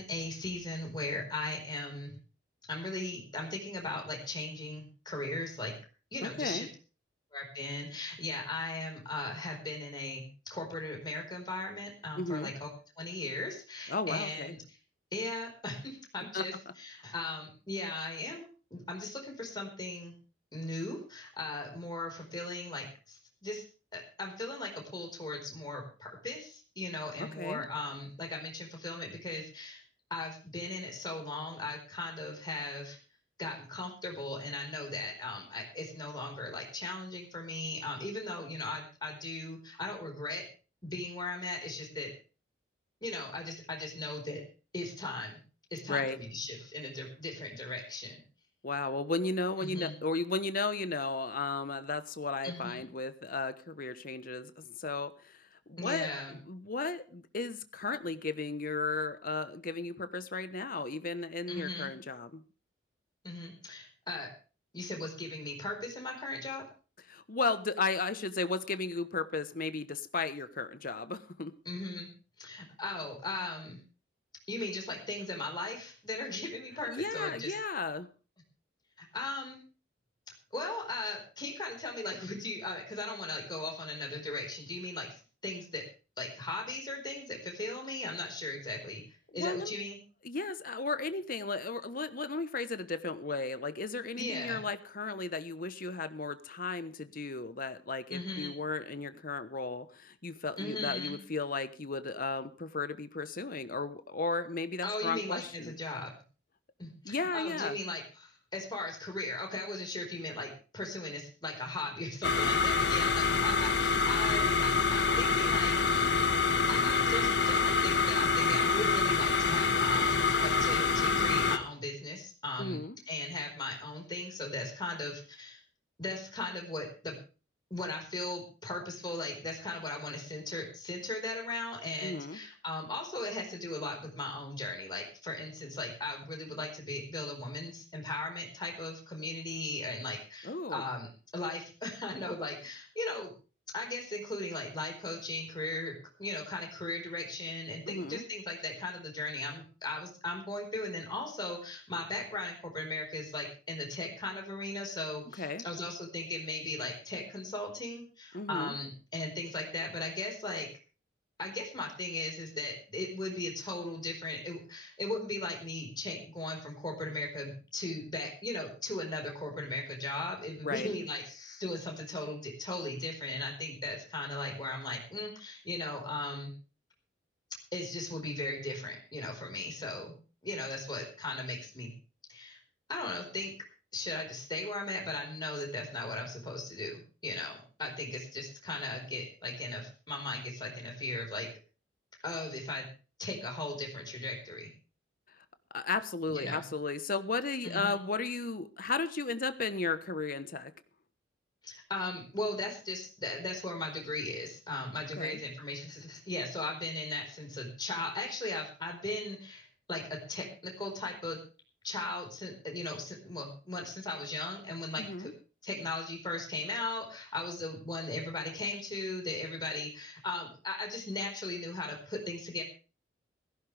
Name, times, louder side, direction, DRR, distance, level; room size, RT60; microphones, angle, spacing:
voice 1, 0.0-2.2 2.7-5.7 6.1-6.7 7.3-12.7 13.0-14.6 15.1-18.4 18.7-20.1 20.5-23.6 23.9-29.8 30.1-33.0 33.4-40.4 40.8-42.1 43.0-44.4 44.7-45.3 45.7-48.2 49.6-49.9 52.4-52.8 55.8-56.4 61.5-61.9 63.2-64.3 64.7-66.7 71.6-72.1 72.4-73.8 74.5-77.5 79.0-79.6 80.5-85.8 86.2-89.0 89.3-90.0 94.2-94.6 98.1-98.5 100.6-101.2 104.8-106.1 106.8-115.7 116.7-122.8 123.1-125.6 126.0-127.1 127.7-143.3 143.7-160.7 161.4-176.5 177.7-181.9 182.3-182.6 182.9-183.5 183.9-191.5 192.2-192.9 193.2-194.7 196.3-196.6 197.6-198.0 201.6-211.4 211.8-215.3 215.6-222.6, left 2 dB, 25° left, 2 dB, 4.6 m, -38 dB
voice 2, 6.2-6.7 12.2-12.5 13.9-14.5 16.3-16.5 27.2-27.7 45.9-46.2 48.6-55.4 55.7-62.4 67.1-71.5 76.8-78.1 89.3-89.7 90.2-105.8 107.0-107.8 122.6-123.0 132.0-132.4 140.4-140.8 147.9-148.2 155.4-155.6 158.3-158.7 170.6-170.9 195.7-200.7 205.2-205.4 215.0-215.3, left 3 dB, 50° left, 12 dB, 1.1 m, -35 dB
sound 1, 112.2-121.6, left 4 dB, 70° left, 1.4 m, -26 dB
16.5 x 15.5 x 3.4 m, 0.34 s
head